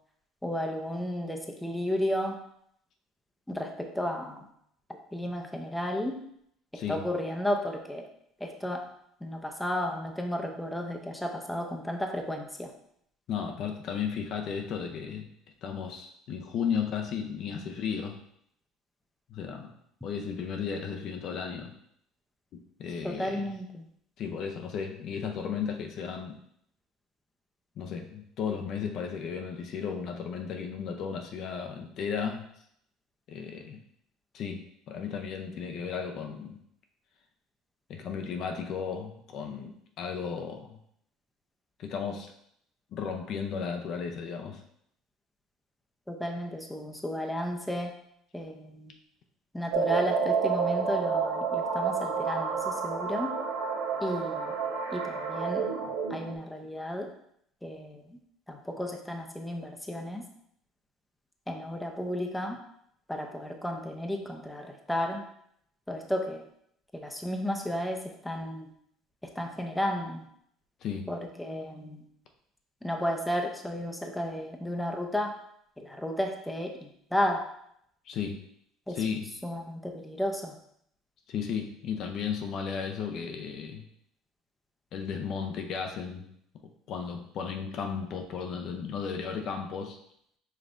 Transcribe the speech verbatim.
o algún desequilibrio respecto a, al clima en general está sí. ocurriendo, porque esto no pasaba, no tengo recuerdos de que haya pasado con tanta frecuencia. No, aparte también fíjate esto de que estamos en junio casi, ni hace frío. O sea, hoy es el primer día que hace frío todo el año. Eh, Totalmente. Sí, por eso, no sé. Y estas tormentas que se dan, no sé, todos los meses parece que veo el noticiero una tormenta que inunda toda una ciudad entera. Eh, sí, para mí también tiene que ver algo con el cambio climático, con algo que estamos rompiendo la naturaleza, digamos. Totalmente, su, su balance eh, natural hasta este momento lo, lo estamos alterando, eso seguro. Y, y también hay una realidad que tampoco se están haciendo inversiones en obra pública para poder contener y contrarrestar todo esto que, que las mismas ciudades están, están generando. Sí. Porque no puede ser, yo vivo cerca de, de una ruta, que la ruta esté inundada. Sí, es sí. sumamente peligroso. Sí, sí, y también sumarle a eso que el desmonte que hacen cuando ponen campos por donde no debería haber campos,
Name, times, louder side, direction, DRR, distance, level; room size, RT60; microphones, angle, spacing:
voice 1, 0.4-2.4 3.5-4.4 5.1-6.2 6.7-8.1 8.4-8.9 9.2-12.7 23.0-23.8 46.1-47.9 48.3-48.9 49.5-53.3 54.0-54.5 54.9-55.6 56.1-57.1 57.6-58.0 58.5-60.2 61.5-62.6 63.1-65.2 65.9-66.4 66.9-68.0 68.2-68.7 69.4-70.2 71.1-72.0 72.8-75.4 75.8-76.7 77.1-77.5 78.9-79.0 79.4-80.5, left 1 dB, 5° left, 3 dB, 0.6 m, -33 dB
voice 2, 6.7-7.1 13.3-15.3 15.6-18.2 19.3-19.7 20.0-21.7 22.5-23.6 24.2-26.4 27.8-32.5 33.3-33.8 34.3-36.6 37.9-40.8 41.8-42.3 42.9-44.6 70.8-71.1 78.1-78.4 78.9-79.3 81.3-83.9 84.9-86.3 86.9-90.0, left 6 dB, 55° left, 4 dB, 0.6 m, -34 dB
sound 1, 49.7-56.3, right 5 dB, 90° right, 0.8 m, -30 dB
5.2 x 3.3 x 2.6 m, 0.71 s
supercardioid pair, 90°, 0 cm